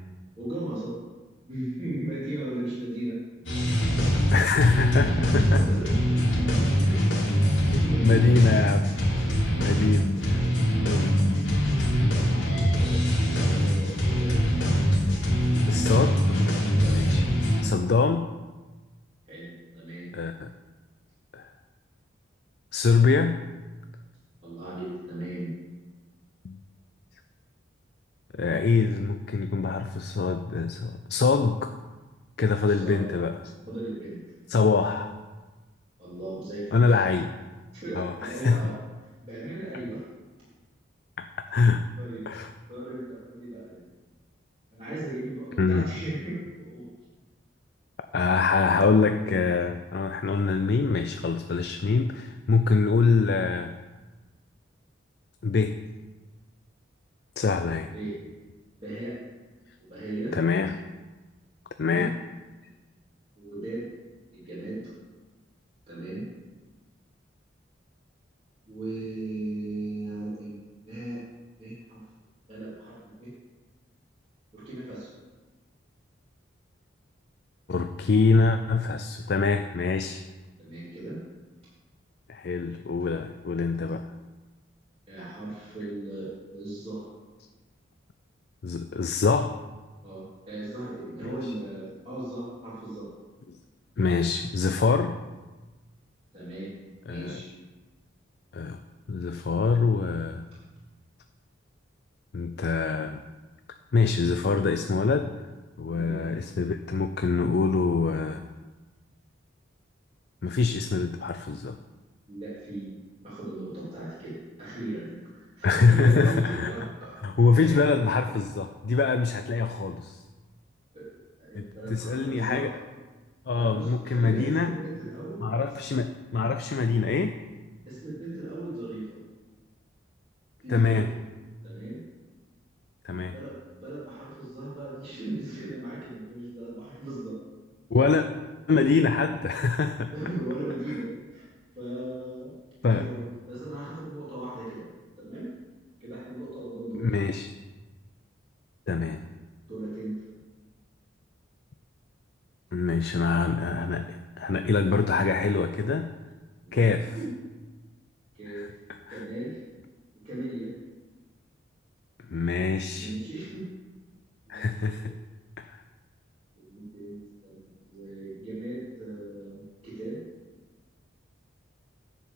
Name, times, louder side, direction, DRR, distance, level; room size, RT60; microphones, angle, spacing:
voice 1, 0.3-0.9 1.5-3.2 5.0-5.9 6.3-6.5 6.8-7.0 7.6-8.5 10.3-10.4 12.0-14.5 16.8-17.2 19.3-20.1 24.4-25.5 32.7-33.1 33.7-34.2 36.0-37.0 37.7-38.7 39.2-40.0 41.9-42.2 42.7-43.8 44.7-46.9 57.9-58.1 58.7-59.1 59.8-60.3 61.8-62.0 63.3-63.9 64.3-64.9 65.9-66.2 68.7-71.2 71.6-72.0 72.5-73.3 74.5-75.1 80.6-81.2 85.1-86.3 86.5-87.0 90.0-93.0 96.3-96.7 97.0-97.5 105.9-106.2 112.3-112.9 113.2-117.1 117.5-117.8 120.9-121.0 121.4-122.7 123.5-125.4 127.8-129.2 130.6-131.0 131.6-132.0 133.2-133.5 133.8-137.4 140.1-141.4 141.7-142.5 142.9-144.8 145.2-145.5 146.0-147.0 149.7-150.1 155.0-155.2 156.6-156.9 157.1-157.3 158.3-158.6 159.1-159.6 160.2-160.7 162.9-163.6 164.5-165.1 166.5-170.2, right 1 dB, 30° right, -11 dB, 3.2 m, -37 dB
sound 1, 3.5-17.6, equal, 75° left, 2.8 m, -23 dB
voice 2, 4.3-5.7 8.0-8.9 9.5-10.4 10.9-11.2 15.7-16.6 16.9-17.3 17.6-18.3 20.1-20.5 21.3-21.5 22.7-23.4 26.4-26.6 28.3-31.7 32.4-33.4 34.5-35.2 36.7-37.3 37.9-38.7 41.2-41.9 42.3-42.5 45.6-45.9 48.1-53.8 55.4-55.8 57.4-57.9 60.3-60.8 61.8-62.2 77.7-80.2 82.3-84.1 88.6-89.6 91.2-91.3 93.5-93.6 94.0-95.2 97.1-97.4 98.5-98.8 99.1-100.5 102.3-103.2 103.9-105.3 105.8-108.4 110.4-111.8 115.6-116.7 117.2-120.2 121.5-122.7 123.5-124.8 125.4-127.4 130.7-131.1 133.0-133.3 137.9-138.3 138.7-140.1 142.8-143.1 146.9-147.5 148.9-149.2 152.7-156.1 156.7-157.2 158.5-158.7 159.1-159.2 162.3-163.1 164.5-165.1 165.6-165.8, left 4 dB, 55° left, 8 dB, 0.4 m, -24 dB
10.5 x 4.7 x 7.2 m, 1.2 s
head